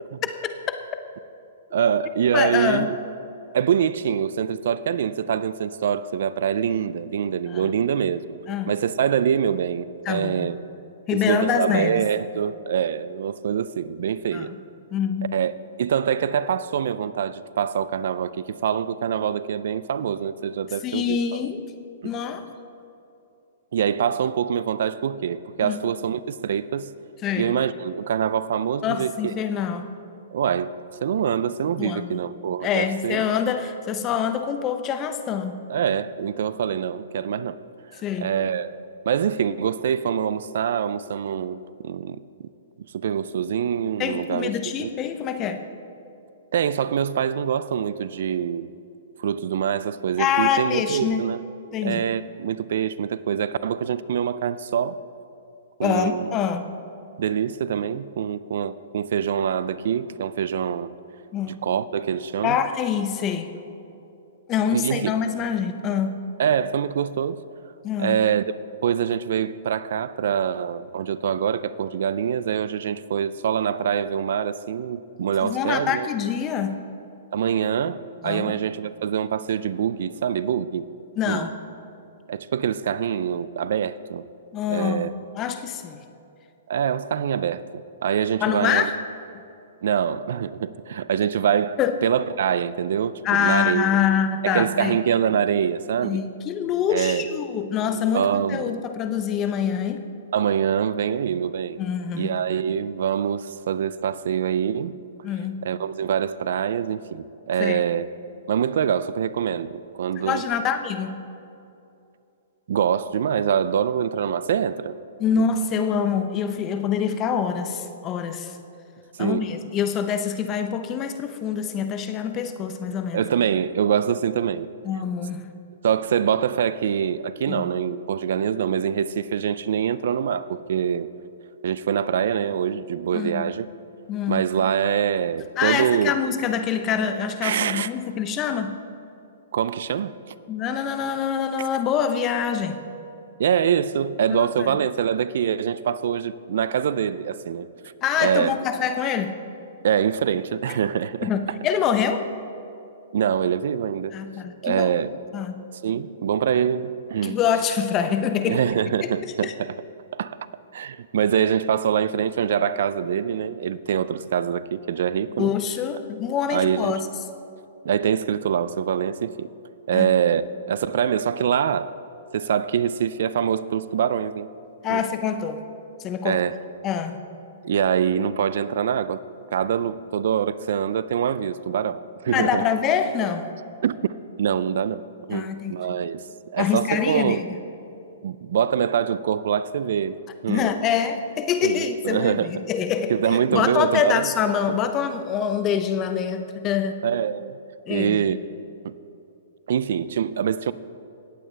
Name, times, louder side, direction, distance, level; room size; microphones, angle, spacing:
voice 1, 0.4-0.8 2.3-2.9 7.5-7.7 8.5-8.7 10.1-10.4 11.1-12.0 14.3-14.6 14.9-15.3 20.8-21.7 22.0-22.5 25.6-25.8 27.2-27.6 28.8-29.9 31.8-32.2 32.6-35.6 38.0-38.3 44.0-45.6 50.2-51.3 51.7-52.0 55.8-56.7 61.3-61.6 62.4-63.5 64.5-66.3 67.8-68.2 75.4-76.8 78.2-78.6 81.2-81.5 84.5-85.1 85.3-86.0 88.4-88.9 91.8-92.0 93.2-95.0 96.0-100.0 101.8-102.4 105.2-105.7 107.6-107.8 110.2-111.2 115.2-118.6 119.2-123.2 124.8-125.5 127.5-127.6 133.1-133.5 134.1-134.5 135.6-138.8 140.5-142.8 144.3-144.8 148.0-149.4 151.2-152.3 154.1-154.9 155.3-155.6 157.2-158.6 159.4-159.5 165.4-167.1 169.9-170.1 174.8-175.6 176.0-176.4 176.8-177.2 182.3-183.5 185.3-185.9 186.6-187.4 190.5-193.1 193.5-197.0 197.9-198.3, left 8 dB, 30° left, 0.7 m, -25 dB
voice 2, 1.7-3.0 3.5-8.4 8.7-10.6 11.1-14.5 15.3-21.5 22.0-22.1 23.7-26.9 27.4-29.3 30.3-30.7 31.0-33.2 35.7-37.6 37.9-38.8 39.1-42.2 42.9-44.5 44.8-44.9 46.5-48.7 49.2-51.4 51.8-55.0 55.8-56.3 57.2-60.9 61.6-62.6 64.7-65.1 66.4-67.4 68.0-68.5 68.8-76.1 77.3-80.9 81.3-81.5 82.3-84.2 84.7-85.1 86.7-87.6 88.0-88.9 89.8-94.0 94.4-96.2 96.9-97.3 98.1-98.8 100.3-101.8 102.1-105.0 105.6-108.1 108.5-110.4 112.7-114.9 119.2-119.5 123.1-124.7 125.8-131.1 131.6-133.7 134.3-136.1 137.4-137.9 139.5-140.1 143.4-147.7 148.2-148.5 149.8-151.3 153.1-154.2 154.6-155.2 155.8-157.4 158.5-159.7 160.1-160.4 160.7-165.5 166.5-167.0 167.8-169.5 169.9-171.9 172.3-174.5 174.9-175.0 176.2-176.6 177.6-179.2 179.5-182.6 183.8-186.3 186.5-187.4 188.2-190.7 191.6-192.5 193.1-194.3 194.7-194.8 197.0-197.6 197.9-198.4 198.8-198.9 199.7-200.7, right 8 dB, 70° right, 0.3 m, -24 dB
17.5 x 8.4 x 3.3 m
hypercardioid pair, 135°, 0 cm